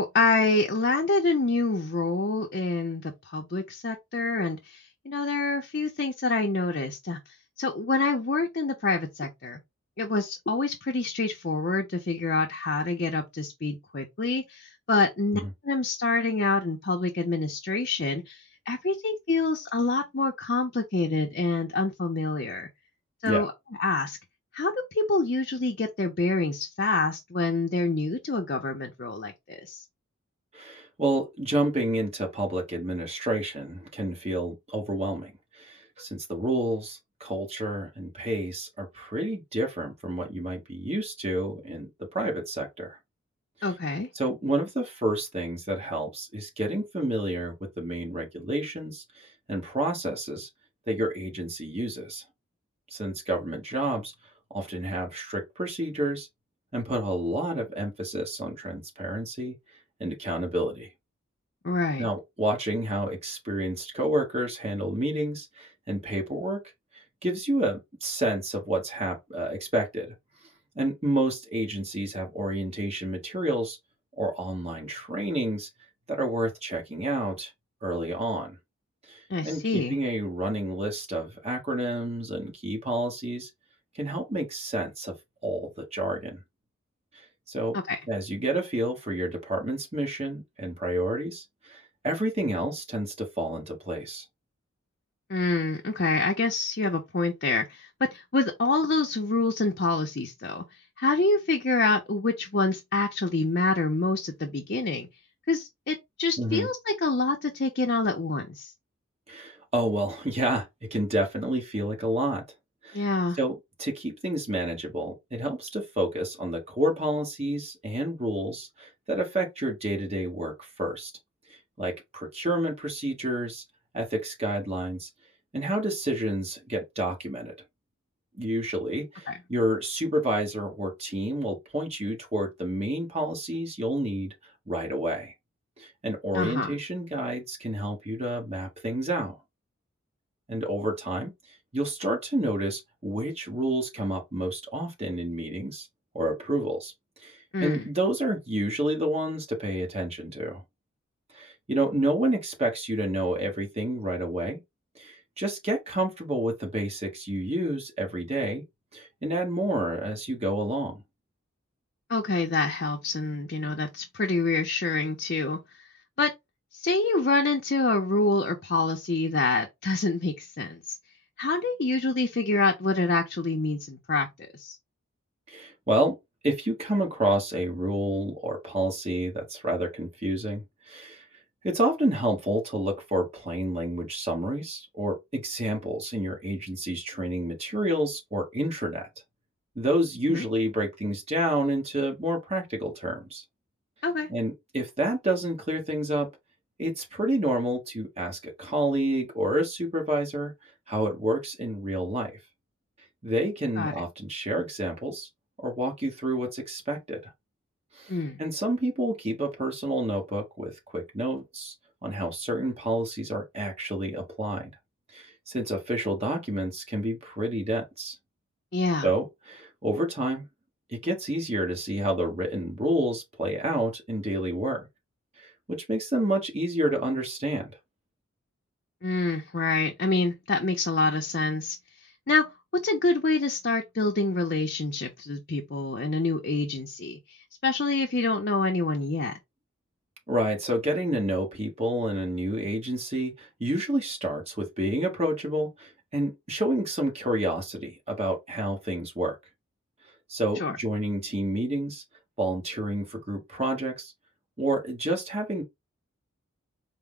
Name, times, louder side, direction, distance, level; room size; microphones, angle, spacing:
voice 1, 0.0-7.2 7.6-9.6 10.0-22.7 23.2-23.5 23.8-24.2 24.5-29.8 43.6-44.1 61.6-62.1 79.3-80.0 87.7-88.0 95.3-100.6 101.0-105.1 105.5-108.7 112.9-113.4 129.3-129.4 136.3-136.7 147.5-147.8 162.1-165.6 166.2-166.3 166.7-170.8 171.4-174.3 174.6-174.8 190.3-190.5 194.0-194.3 203.8-203.9 208.1-208.4 218.7-219.1 229.0-231.8 232.3-232.4 232.8-237.4 237.6-239.3 250.6-250.8, left 3 dB, 45° left, 0.6 m, -26 dB
voice 2, 30.5-43.0 43.6-43.7 44.1-50.5 50.9-52.2 52.9-54.1 54.5-56.3 56.7-59.5 60.0-60.9 62.0-66.6 67.2-70.1 70.7-73.8 74.2-75.7 76.1-77.5 77.8-78.6 79.1-83.5 83.9-85.1 85.4-86.4 87.5-87.8 88.1-94.2 106.4-106.7 109.3-112.4 112.8-113.1 113.4-121.1 121.8-123.6 123.9-125.1 125.5-127.5 128.4-134.3 134.7-135.3 135.8-139.4 140.5-141.3 141.7-145.9 146.1-146.9 147.2-150.6 151.3-154.6 154.9-158.6 158.9-161.0 175.5-176.2 176.4-181.2 181.6-189.1 189.7-193.4 194.3-196.3 196.8-200.5 200.9-202.3 203.2-205.3 205.6-207.2 207.9-211.7 212.0-214.7 215.1-218.1 219.0-220.4 220.9-224.9 225.4-227.7 240.3-249.4 250.3-252.0 252.4-254.1 254.6-255.6, right 1 dB, 30° right, 1.1 m, -29 dB
4.5 x 2.0 x 3.6 m
head